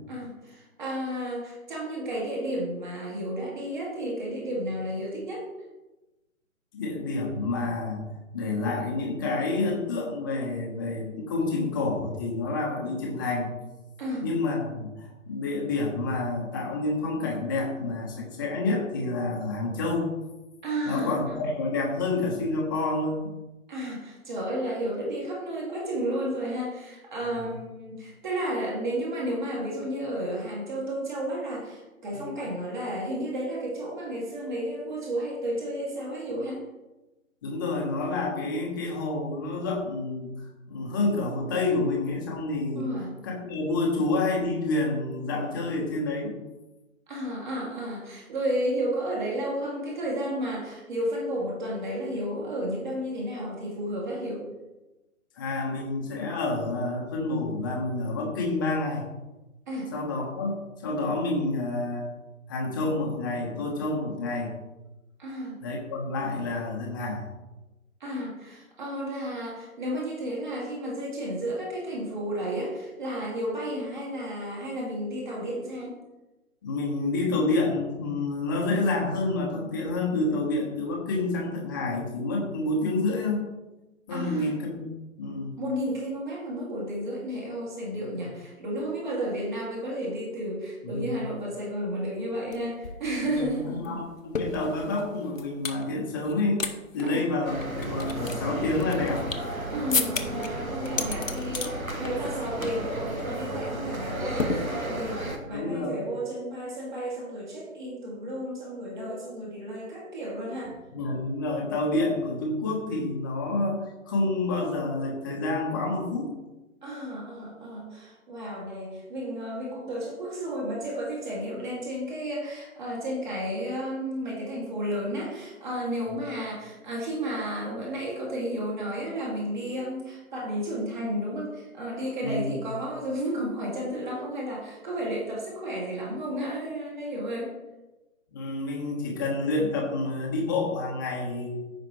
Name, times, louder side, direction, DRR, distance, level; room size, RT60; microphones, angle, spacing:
voice 1, 0.1-5.5 14.0-14.2 20.6-21.4 23.7-36.6 42.7-43.2 47.1-54.5 59.7-59.9 65.2-65.6 68.0-75.9 84.1-84.5 85.6-94.0 97.0-97.3 99.7-110.7 116.8-137.5, equal, 35° right, -3 dB, 2.3 m, -32 dB
voice 2, 6.7-8.1 8.3-13.5 14.2-20.1 20.8-23.3 27.3-27.5 37.4-40.3 40.7-42.9 43.2-46.3 55.4-59.0 59.9-60.5 60.8-62.1 62.5-64.5 65.6-67.2 76.6-83.4 84.1-84.9 85.2-85.5 87.9-88.1 90.8-91.1 93.3-96.6 96.9-99.2 105.5-106.0 110.9-116.3 126.1-126.2 132.2-132.6 138.3-141.6, left 2 dB, 15° left, -1 dB, 1.1 m, -28 dB
sound 1, 92.5-92.6 92.8-95.8 96.2-96.7 97.0-97.1 97.6-99.5 99.9-100.5 100.8-101.7 102.0-102.3 102.6-102.9 103.2-103.4 104.4-105.1, left 4 dB, 70° left, 1.2 m, -32 dB
sound 2, 97.5-105.4, right 1 dB, 80° right, 1.6 m, -33 dB
14.5 x 5.2 x 3.1 m, 1.1 s
figure-of-eight pair, 145°, 41 cm